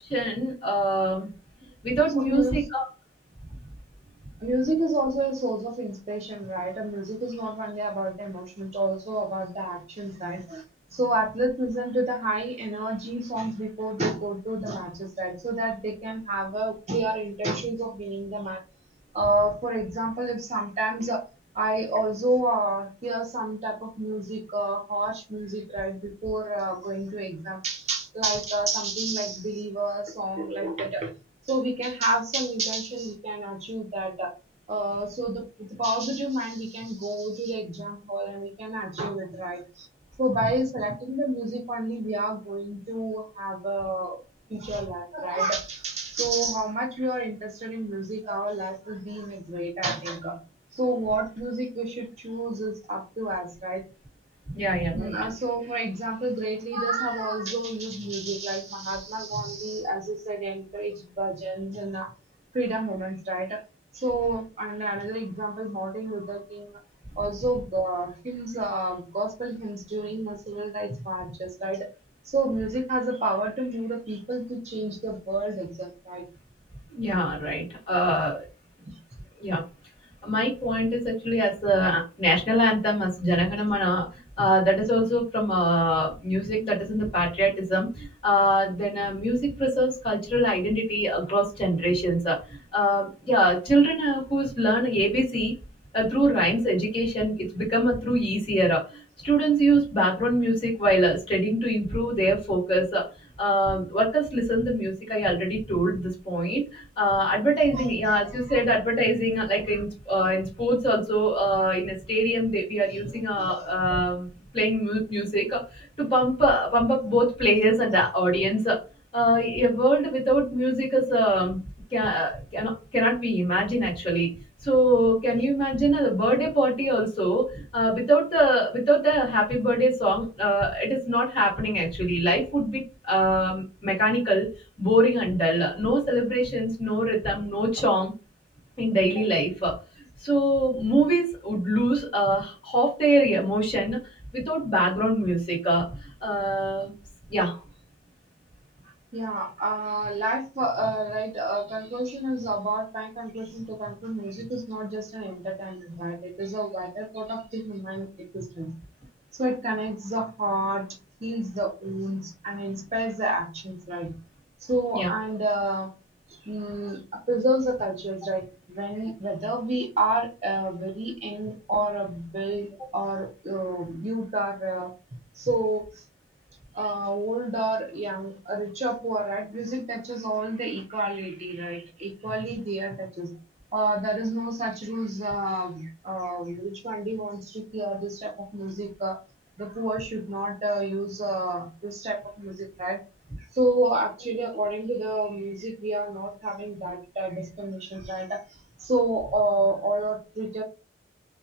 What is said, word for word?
Uh, without So music, music, music is also a source of inspiration, right? And music is not only about the emotion, it's also about the actions, right? So athletes listen to the high energy songs before they go to the matches, right? So that they can have a clear intentions of winning the match. Uh, for example, if sometimes uh, I also uh, hear some type of music, uh, harsh music, right, before uh, going to exam, like uh, something like Believer song, like that. So we can have some intention, we can achieve that. Uh, so the, with the positive mind, we can go to the exam hall and we can achieve it, right? So by selecting the music only, we are going to have a future life, right? So how much we are interested in music, our life will be in a great, I think. So what music we should choose is up to us, right? yeah, yeah, Mm, uh, so, for example, great leaders have also used music, like Mahatma Gandhi, as you said, encouraged bhajans and uh, freedom movements, right? So, and another example, Martin Luther King also uh, hymns, uh, gospel hymns during the civil rights marches, right? So, music has the power to move the people to change the world itself, right? yeah, right. Uh, yeah. My point is actually as a national anthem, as Janaganamana, uh, that is also from uh, music that is in the patriotism. Uh, then uh, music preserves cultural identity across generations. Uh, uh, yeah, children uh, who learn A B C uh, through rhymes education, it's become a through easier. Uh, students use background music while uh, studying to improve their focus. Uh, uh, workers listen to music. I already told this point. Uh, advertising, yeah, as you said, advertising, uh, like in uh, in sports also, uh, in a stadium they, we are using uh, um, playing mu- music uh, to pump uh, pump up both players and the audience. Uh, a world without music is um, can, cannot cannot be imagined actually. So can you imagine a birthday party also uh, without the without the happy birthday song? Uh, it is not happening actually. Life would be um, mechanical, boring and dull. No celebrations, no rhythm, no charm in daily life. So movies would lose uh, half their emotion without background music. Uh, uh, yeah, Yeah, uh, life, uh, uh, right, uh, conclusion is about my conclusion to conclude music is not just an entertainment, right? It is a vital part of the human existence. So it connects the heart, heals the wounds, and inspires the actions, right? So, yeah, and uh, mm, preserves the cultures, right? When whether we are uh, very young or a big or uh, youth or uh, so uh, old or young, uh, rich or poor, right? Music touches all the equality, right? Equally, there touches. Uh, there is no such rules. Uh, uh, which country wants to hear this type of music? Uh, the poor should not uh, use uh, this type of music, right? So actually, according to the music, we are not having that uh, discrimination, right? So uh, all are treated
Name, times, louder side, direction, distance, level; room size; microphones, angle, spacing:
voice 1, 0.1-1.3 1.8-2.9 54.5-55.1 76.9-78.4 79.4-79.6 80.2-84.1 84.4-92.4 92.7-95.5 95.9-103.0 103.4-114.3 114.5-118.8 119.1-121.6 121.9-124.3 124.6-127.5 127.7-134.5 134.8-138.1 138.8-139.8 140.2-144.0 144.3-146.9 147.3-147.6 164.9-165.1, right 1 dB, 30° left, 1.2 m, -24 dB
voice 2, 2.2-2.6 4.4-10.6 10.9-18.6 19.1-21.2 21.5-31.1 31.5-34.3 34.7-39.9 40.2-44.2 44.5-50.4 50.7-53.9 54.9-62.1 62.5-63.6 63.9-66.7 67.2-71.9 72.3-76.3 78.9-79.0 84.4-84.5 107.7-108.2 108.5-108.6 112.9-113.7 136.8-136.9 149.1-158.1 158.3-158.7 159.4-164.2 164.6-165.9 166.5-174.9 175.4-175.8 176.7-183.3 183.7-189.2 189.6-193.0 193.5-198.4 198.8-200.6, right 2 dB, 35° right, 0.6 m, -29 dB
2.2 x 2.1 x 2.7 m
head